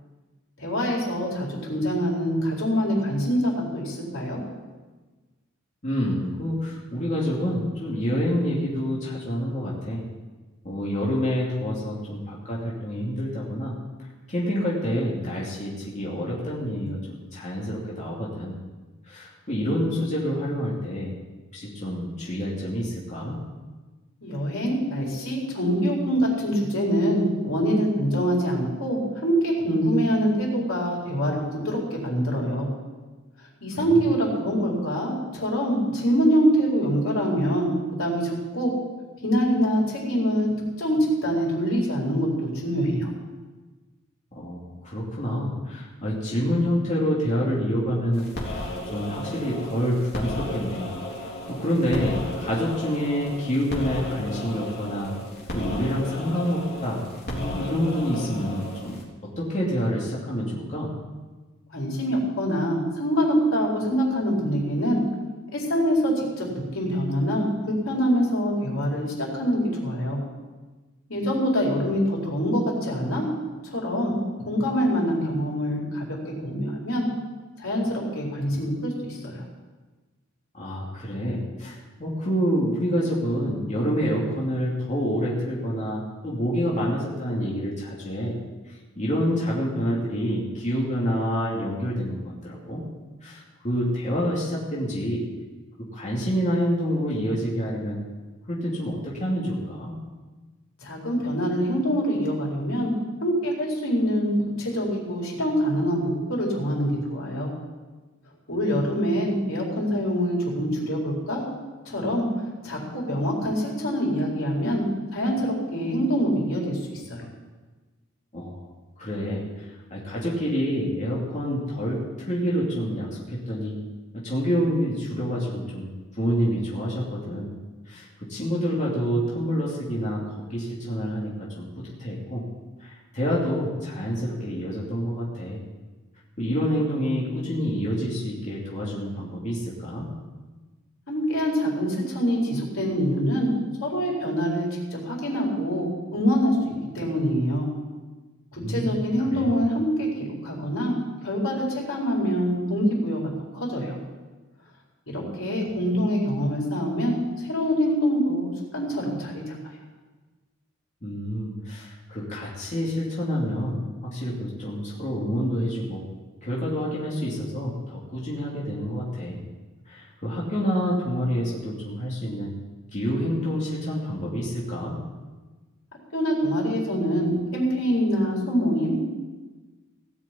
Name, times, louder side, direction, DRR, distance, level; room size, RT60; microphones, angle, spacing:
voice 1, 0.6-4.4 24.2-32.7 33.6-38.7 39.2-43.1 61.7-65.0 65.5-70.2 71.1-73.2 73.6-74.2 74.5-76.2 76.4-77.1 77.6-79.4 100.8-102.9 103.2-107.5 108.5-111.4 111.9-112.2 112.6-114.8 115.1-116.8 117.1-117.2 141.1-143.5 143.8-147.7 148.5-150.1 150.4-150.9 151.2-153.2 153.5-153.9 155.1-159.6 176.1-178.9, equal, 75° left, -3 dB, 4.5 m, -25 dB
voice 2, 5.8-10.0 10.6-13.7 14.3-18.6 19.1-21.1 21.5-23.4 33.8-34.0 44.3-50.9 51.5-55.2 55.5-60.9 80.5-88.4 88.6-92.8 93.2-95.3 95.8-98.0 98.5-99.9 118.3-118.6 119.0-123.7 124.1-127.5 127.9-132.4 132.8-135.6 136.4-140.1 148.6-149.5 161.0-166.0 166.4-169.4 169.9-172.5 172.9-175.0, equal, 35° left, -5 dB, 2.8 m, -27 dB
sound 1, 48.1-59.0, left 1 dB, 50° left, 3.5 m, -34 dB
17.5 x 7.3 x 8.6 m, 1.3 s
head